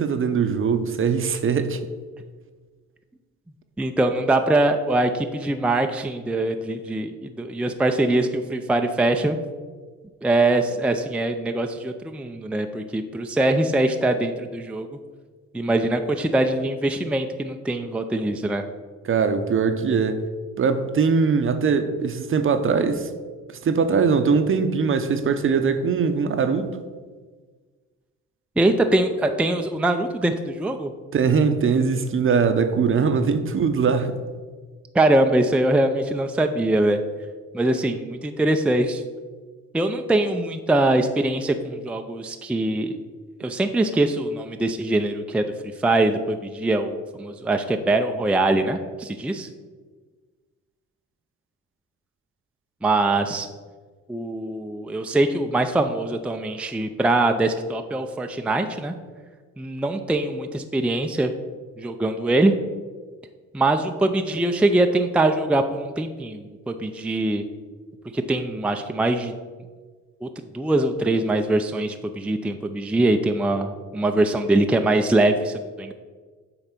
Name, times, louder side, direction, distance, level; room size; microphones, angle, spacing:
voice 1, 0.0-1.8 19.0-20.2 20.6-23.1 23.6-26.7 31.1-34.2, right 5 dB, 45° right, 0.7 m, -21 dB
voice 2, 3.8-9.4 10.2-15.0 15.5-18.6 28.6-30.9 34.9-37.0 37.5-39.0 39.7-43.0 43.4-49.5 52.8-53.5 54.1-58.9 59.6-61.3 61.8-62.5 63.5-67.5 68.1-69.3 70.2-70.3 70.5-75.9, right 2 dB, 5° right, 0.4 m, -22 dB
8.0 x 3.9 x 5.8 m
cardioid pair, 90°, 30 cm